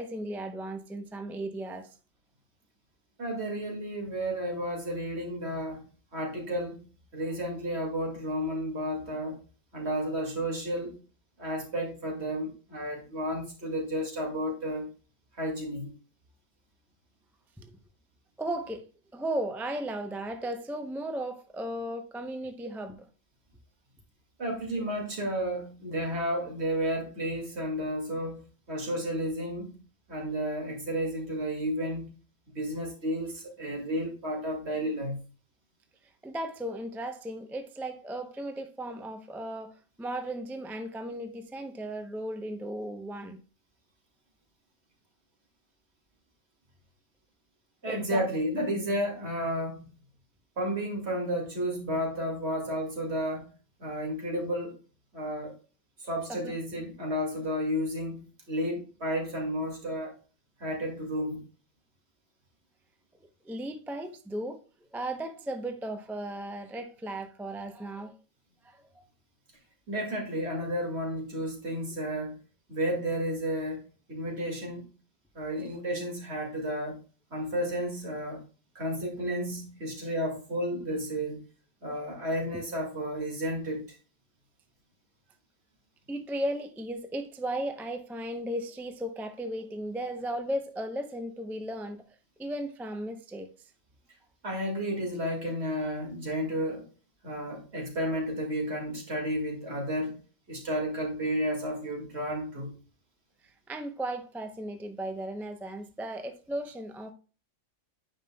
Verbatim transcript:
surprisingly advanced in some areas. Uh, they really where I was reading the article recently about Roman Bartha and also the social aspect for them advanced to the just about uh, hygiene. Okay. Oh, I love that. Uh, so more of a community hub. Uh, pretty much uh, they have they were place and uh, so uh, socializing and uh, exercising to the event business deals a real part of daily life. That's so interesting. It's like a primitive form of a modern gym and community center rolled into one. Exactly. Exactly, that is a uh, pumping from the choose bath uh, was also the uh, incredible uh, substitution and also the using lead pipes and most uh, added to room. Lead pipes, though, uh, that's a bit of a red flag for us now. Definitely, another one choose things uh, where there is a invitation. Uh, invitations had the unpheasants, uh, consequence, history of full. This is uh, ironess of uh, isn't it? It really is. It's why I find history so captivating. There's always a lesson to be learned, even from mistakes. I agree. It is like an uh, giant uh, experiment that we can study with other historical periods of you drawn to. I'm quite fascinated by the Renaissance, the explosion of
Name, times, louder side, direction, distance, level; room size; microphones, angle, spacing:
voice 1, 0.0-1.9 17.6-17.8 18.4-18.9 19.1-23.0 36.2-43.4 47.9-48.3 56.3-56.5 63.4-64.6 64.9-68.1 68.6-68.8 86.1-92.0 92.4-93.5 103.7-107.1, right 1 dB, 5° right, 0.3 m, -36 dB
voice 2, 3.2-5.8 6.1-6.8 7.1-9.4 9.7-11.0 11.4-14.9 15.4-15.9 24.4-29.8 30.1-32.1 32.5-35.2 47.8-49.8 50.6-53.5 53.8-54.8 55.1-55.6 56.0-60.2 60.6-61.4 69.9-72.4 72.7-73.8 74.1-74.9 75.3-77.0 77.3-78.4 78.8-81.4 81.8-84.0 94.4-96.9 97.2-100.2 100.5-102.7, equal, 55° right, 2.3 m, -32 dB
8.9 x 5.4 x 2.2 m
omnidirectional pair, 1.3 m